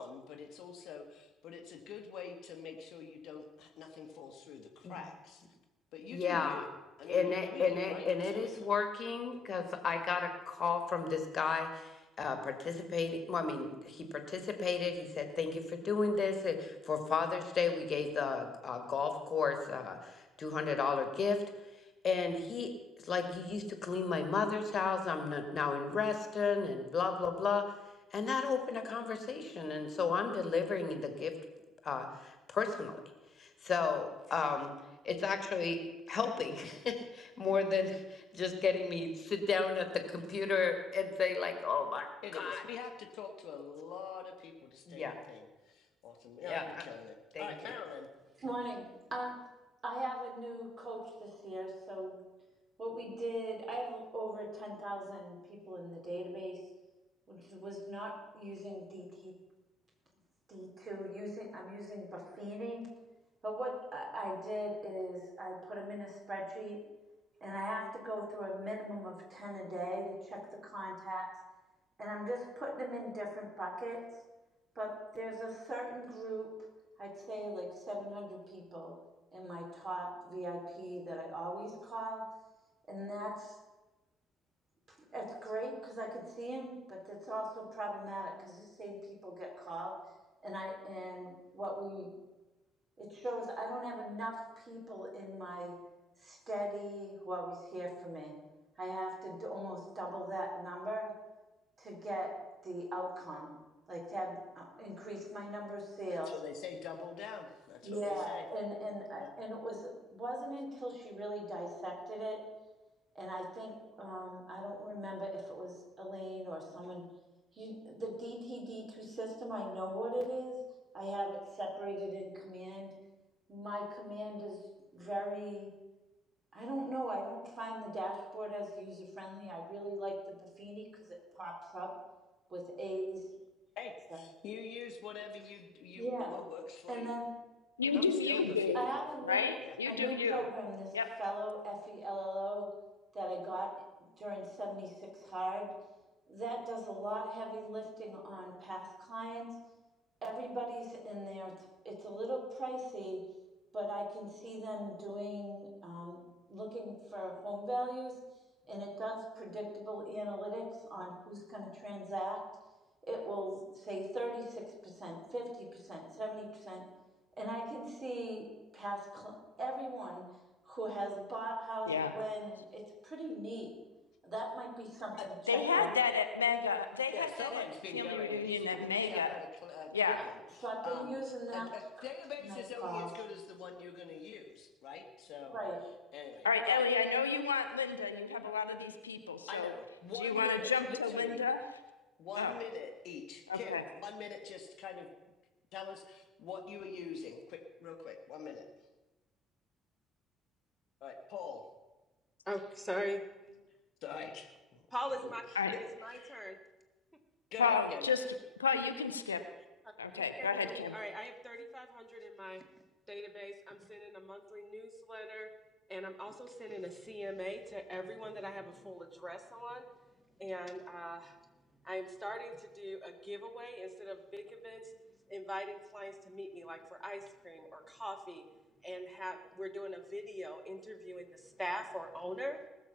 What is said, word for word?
but it's also, but it's a good way to make sure you don't, nothing falls through the cracks. But you yeah, do it. I mean, and it, and it, right? and it is working, because I got a call from this guy uh, participating. Well, I mean, he participated. He said, "Thank you for doing this. For Father's Day, we gave the uh, golf course a two hundred dollar gift." And he, like, you used to clean my mother's house. I'm now in Reston, and blah blah blah. And that opened a conversation, and so I'm delivering the gift uh, personally. So um, it's actually helping more than just getting me to sit down at the computer and say like, "Oh my it God." Is. We have to talk to a lot of people to stay yeah. thing. Awesome. Yeah, yeah. Killing it. Thank All right, you. Marilyn. Good morning. Um, I have a new coach this year, so what we did, I have over ten thousand people in the database, which was not using D T, D two, using, I'm using Buffini. But what I did is I put them in a spreadsheet, and I have to go through a minimum of ten a day to check the contacts, and I'm just putting them in different buckets. But there's a certain group, I'd say like seven hundred people in my top V I P that I always call, and that's it's great because I could see them, but it's also problematic because the same people get called, and I and what we it shows I don't have enough people in my steady who always hear from me. I have to almost double that number to get the outcome. Like to have uh, increase my number of sales. So they say double down. That's what yeah, they say. and and uh, and it was wasn't until she really dissected it, and I think um, I don't remember if it was Elaine or someone. You, the D T D two system, I know what it is. I have it separated in command. My command is very. I don't know. I don't find the dashboard as user friendly. I really like the Buffini because it pops up with A's. Hey, you use whatever you you yeah. what works for and you. Then you do you, you I have a right? New, you a do new you. program, this yep. fellow F E L L O that I got during seventy-six hard. That does a lot of heavy lifting on past clients. Everybody's in there. It's, it's a little pricey, but I can see them doing um, looking for home values, and it does predictable analytics on who's going to transact. It will say thirty-six percent, fifty percent, seventy percent, and I can see past everyone who has bought a house yeah. when it's pretty neat. That might be something. Uh, they had that at Mega. They yeah, had that at in that Mega. Yeah. yeah. So I've been um, using that. Database is only as good as the one you're going to use, right? So. Right. Anyway. All right, Ellie. I know you want Linda, and you have a lot of these people. So I know. Do you want to jump to Linda? One oh. minute each. Okay. Kim, one minute, just kind of tell us what you were using. Quick, real quick, one minute. All right, Paul. Oh, sorry. Sorry. Paul, it's my, right. it's my turn. Go Paul, ahead. just, Paul, you can skip. Okay, okay. Go ahead, Kim. All right, I have thirty-five hundred in my database. I'm sending a monthly newsletter, and I'm also sending a C M A to everyone that I have a full address on. And, uh, I'm starting to do a giveaway instead of big events, inviting clients to meet me like for ice cream or coffee, and have we're doing a video interviewing the staff or owner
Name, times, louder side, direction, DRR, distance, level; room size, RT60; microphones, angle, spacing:
voice 1, 0.0-5.4 5.9-6.7 7.0-8.5 9.3-9.4 42.2-48.1 106.1-108.5 109.1-109.3 133.8-137.1 137.8-139.0 139.6-139.8 175.2-175.3 177.1-178.7 179.0-180.4 180.8-181.2 181.5-185.6 186.1-186.8 189.5-191.4 192.2-195.1 195.7-198.7 201.0-201.7 204.0-204.9 205.2-205.8 206.1-206.4 207.5-208.1, left 6 dB, 55° left, 5 dB, 1.4 m, -45 dB
voice 2, 6.1-6.6 7.1-21.4 22.0-22.7 23.0-27.8 28.1-31.3 31.8-33.0 33.4-34.7 35.0-35.8 36.1-42.1 42.3-42.6 44.9-45.2 46.5-46.6 47.3-47.5, left 5 dB, 40° left, 7 dB, 1.8 m, -33 dB
voice 3, 48.4-49.4 49.8-52.2 52.8-56.6 57.3-59.3 60.5-62.9 63.4-66.8 67.4-71.3 72.0-74.0 74.7-76.5 77.0-78.9 79.3-82.3 82.9-83.6 85.1-90.0 90.4-92.1 93.0-95.8 96.2-98.3 98.8-101.1 101.8-103.5 103.9-106.3 107.8-112.4 113.1-117.0 117.5-120.6 120.9-122.9 123.5-124.6 124.9-125.7 126.5-131.9 132.5-133.3 134.1-134.2 136.0-136.4 136.9-137.3 138.7-139.6 139.9-140.9 141.2-142.7 143.1-145.7 146.3-149.5 150.2-151.6 151.8-153.2 153.7-156.2 156.5-158.2 158.7-162.4 163.0-166.8 167.4-168.5 168.7-170.2 170.7-173.7 174.2-175.9 178.8-178.9 180.6-181.7 182.4-183.1 185.5-185.8, equal, 40° right, -1 dB, 4.2 m, -40 dB
voice 4, 137.8-138.8 139.2-140.4 140.9-141.0 171.9-172.1 175.5-177.6 177.9-179.3 179.9-180.2 186.4-189.7 190.1-191.6 192.4-192.5 193.5-193.8 205.6-205.7 207.6-208.2 208.6-209.4 210.0-210.9, left 6 dB, 80° left, 10 dB, 0.5 m, -32 dB
voice 5, 202.5-203.2 204.9-205.4 205.7-206.6 209.8-209.9 210.4-212.6 213.1-215.5 215.9-219.8 220.4-221.4 221.8-224.9 225.3-228.4 228.8-232.7, equal, 5° right, 5 dB, 1.9 m, -43 dB
19.5 x 7.3 x 5.7 m, 1.1 s
figure-of-eight pair, 45°, 0 cm